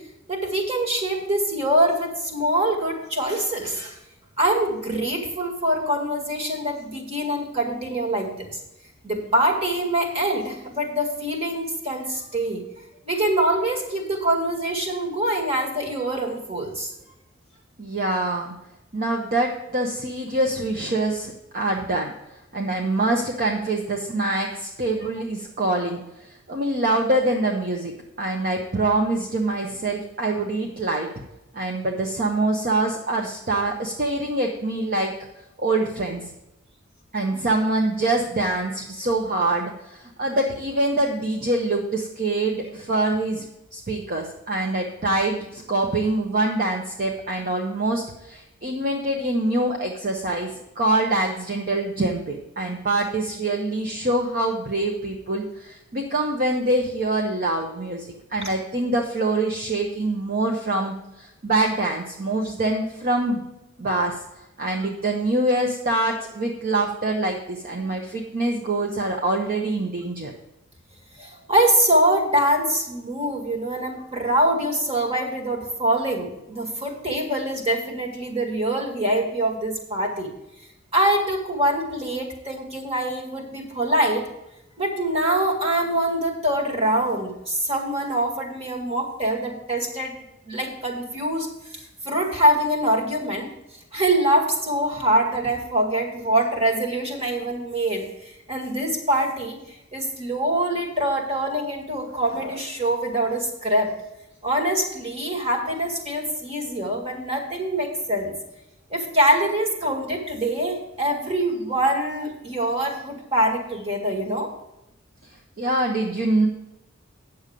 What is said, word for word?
that we can shape this year with small good choices. I am grateful for a conversation that begin and continue like this. The party may end, but the feelings can stay. We can always keep the conversation going as the year unfolds. Yeah, now that the serious wishes are done, and I must confess the snacks table is calling I mean louder than the music, and I promised myself I would eat light, and but the samosas are star- staring at me like old friends, and someone just danced so hard uh, that even the D J looked scared for his speakers. And I tried copying one dance step and almost invented a new exercise called accidental jumping. And parties really show how brave people become when they hear loud music. And I think the floor is shaking more from bad dance moves than from bass. And if the new year starts with laughter like this, and my fitness goals are already in danger. I saw a dance move, you know, and I'm proud you survived without falling. The food table is definitely the real V I P of this party. I took one plate thinking I would be polite, but now I'm on the third round. Someone offered me a mocktail that tasted like confused fruit having an argument. I laughed so hard that I forget what resolution I even made. And this party is slowly tur- turning into a comedy show without a script. Honestly, happiness feels easier when nothing makes sense. If calories counted today, everyone here would panic together, you know? Yeah, did you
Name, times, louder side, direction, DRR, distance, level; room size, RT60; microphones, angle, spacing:
voice 1, 0.3-4.0 4.4-8.6 9.0-12.6 13.1-16.9 25.0-25.1 58.4-58.5 71.2-80.3 80.9-84.2 84.8-91.5 91.7-93.5 93.9-103.9 104.4-108.3 108.9-114.5, right 1 dB, 30° right, 1 dB, 2.1 m, -24 dB
voice 2, 17.8-18.5 18.9-22.1 22.5-26.0 26.5-27.9 28.2-31.1 31.5-35.1 35.6-36.2 37.1-43.4 43.7-50.5 50.8-63.4 63.8-64.2 64.6-70.3 115.6-116.5, right 2 dB, 45° right, 1 dB, 0.9 m, -24 dB
9.2 x 7.2 x 5.1 m, 0.88 s
head